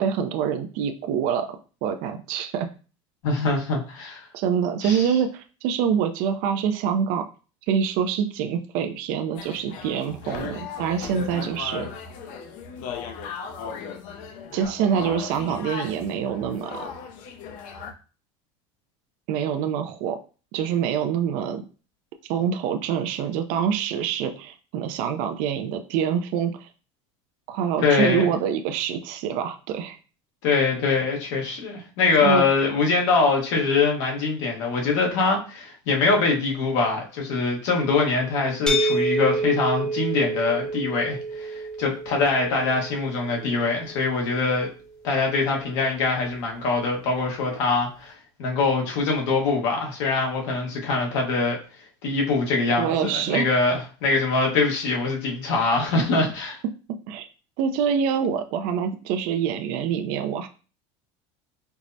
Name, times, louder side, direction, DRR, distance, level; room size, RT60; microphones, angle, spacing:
voice 1, 0.0-2.7 4.3-7.2 7.7-11.9 14.5-16.9 19.3-20.2 20.5-21.6 22.3-26.7 27.5-30.0 32.2-32.4 52.8-53.5 57.1-57.3 57.6-60.5, right 8 dB, 65° right, 6 dB, 0.4 m, -25 dB
voice 2, 3.2-4.2 4.8-5.0 27.8-28.3 30.4-44.7 45.0-48.1 48.4-51.6 52.0-56.6, left 4 dB, 80° left, 0 dB, 1.2 m, -23 dB
sound 1, 9.3-17.9, left 6 dB, 60° left, 0.5 m, -37 dB
sound 2, 38.7-44.4, right 2 dB, 5° left, 0.5 m, -29 dB
4.5 x 2.0 x 2.6 m, 0.36 s
supercardioid pair, 120°, 15 cm